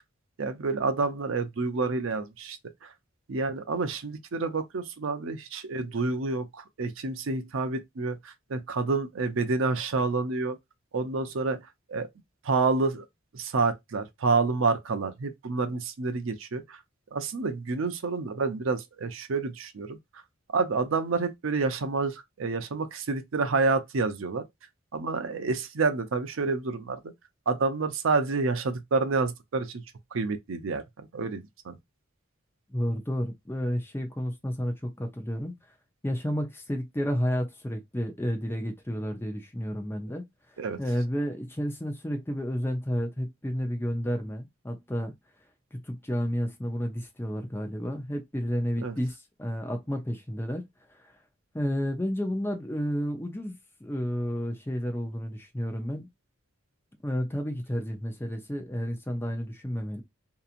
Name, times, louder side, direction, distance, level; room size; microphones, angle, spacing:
voice 1, 0.4-2.9 3.3-10.6 10.9-11.6 11.9-12.1 12.4-13.0 13.3-16.8 17.1-20.0 20.5-24.4 24.9-27.1 27.5-29.8 30.1-31.8 40.6-40.8 48.8-48.9, right 4 dB, 70° right, 0.5 m, -28 dB
voice 2, 32.7-35.5 36.0-40.2 40.8-45.1 45.7-50.6 51.5-53.5 53.8-56.1 57.0-60.0, equal, 10° left, 0.5 m, -31 dB
2.8 x 2.5 x 2.4 m
head